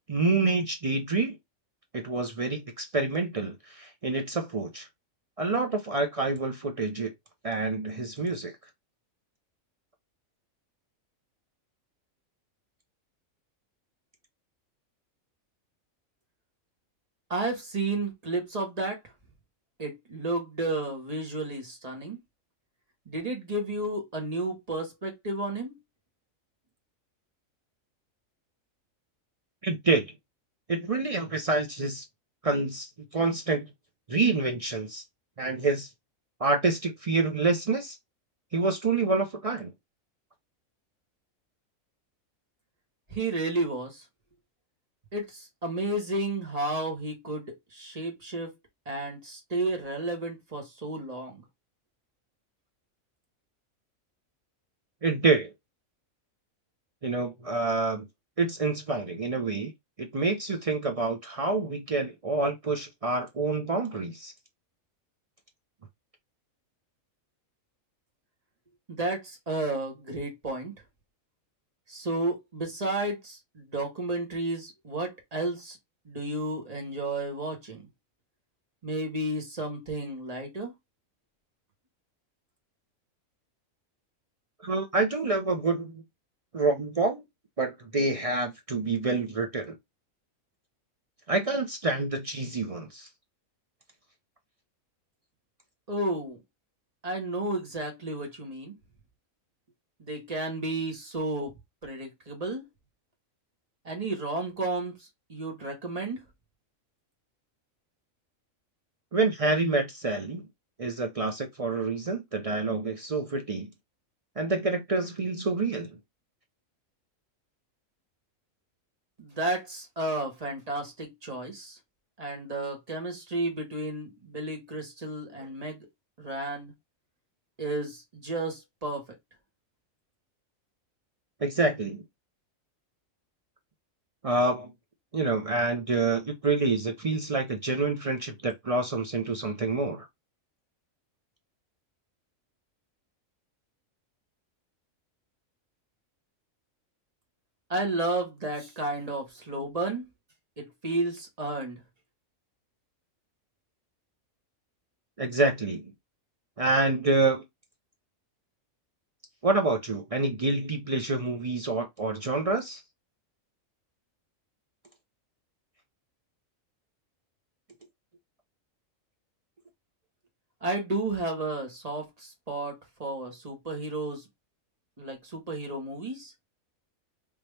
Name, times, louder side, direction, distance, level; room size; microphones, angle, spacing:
voice 1, 0.1-1.4 1.9-4.9 5.4-7.1 7.4-8.5 29.6-30.1 30.7-32.0 32.4-33.6 34.1-35.0 35.4-35.9 36.4-38.0 38.5-39.7 55.0-55.5 57.0-58.1 58.4-59.7 60.0-64.3 84.6-86.0 86.5-87.2 87.6-89.7 91.3-93.1 109.1-110.4 110.8-113.7 114.4-116.0 131.4-132.0 134.2-134.7 135.1-140.1 155.2-155.9 156.6-157.4 159.4-162.8, right 3 dB, 50° right, 0.4 m, -27 dB
voice 2, 17.3-19.0 19.8-22.2 23.1-25.7 43.1-44.0 45.1-48.5 48.8-51.4 68.9-70.7 71.9-75.8 76.0-77.8 78.8-80.7 95.9-96.4 97.0-98.8 100.0-101.5 101.8-102.7 103.8-106.2 119.2-121.8 122.2-125.9 126.2-126.7 127.6-129.0 147.7-150.0 150.6-151.8 170.6-174.3 175.0-176.3, right 2 dB, 30° right, 1.4 m, -32 dB
3.6 x 2.9 x 3.3 m
omnidirectional pair, 1.4 m